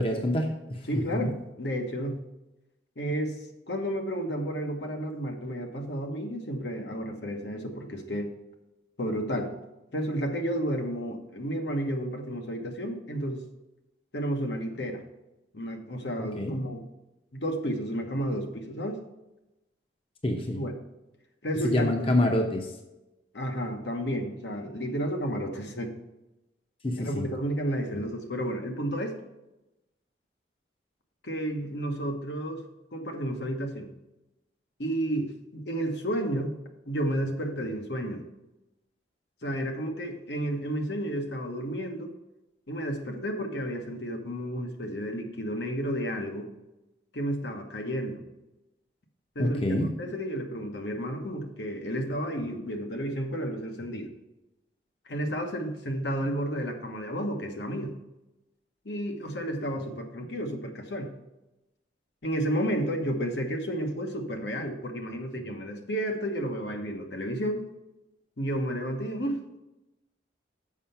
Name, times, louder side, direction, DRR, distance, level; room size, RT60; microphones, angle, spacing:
voice 1, 0.0-1.3 16.4-16.6 20.2-20.6 21.7-22.7 26.8-27.3 49.4-49.9, left 1 dB, 30° left, 3 dB, 0.8 m, -27 dB
voice 2, 0.9-2.2 3.0-3.4 3.7-8.3 9.0-9.5 9.9-13.4 14.1-15.0 15.5-16.9 17.3-19.0 20.6-20.7 21.4-21.9 23.3-25.9 27.0-29.2 31.2-32.6 32.9-33.9 34.8-36.6 36.9-38.2 39.4-42.1 42.7-46.5 47.1-48.2 49.3-54.1 55.1-57.9 58.8-61.1 62.2-67.7 68.4-69.4, equal, 70° left, 3 dB, 1.1 m, -31 dB
7.3 x 5.5 x 5.7 m, 0.98 s
head